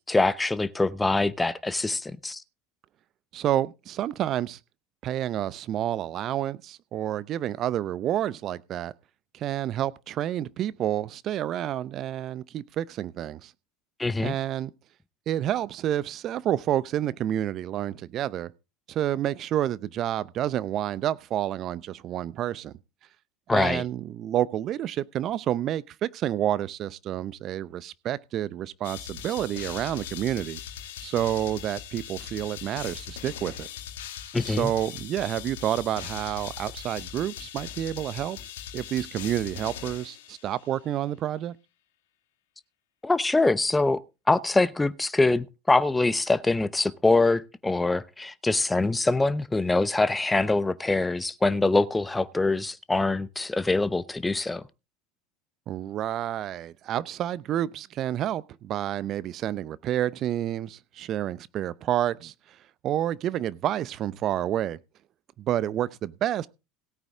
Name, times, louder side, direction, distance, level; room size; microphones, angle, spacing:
voice 1, 0.1-2.4 14.0-14.3 23.5-23.8 34.3-34.7 43.0-44.0 44.3-54.6, left 2 dB, 15° left, 0.8 m, -24 dB
voice 2, 3.3-4.6 5.0-8.9 9.3-13.5 14.2-14.7 15.3-18.5 18.9-22.7 23.5-30.6 31.0-33.7 34.4-38.4 38.7-41.6 55.7-62.3 62.8-64.8 65.4-66.5, right 11 dB, 50° right, 0.7 m, -29 dB
Death Metal Drums, 28.8-40.7, left 10 dB, 80° left, 1.6 m, -40 dB
17.0 x 9.0 x 3.6 m
hypercardioid pair, 75°, 0 cm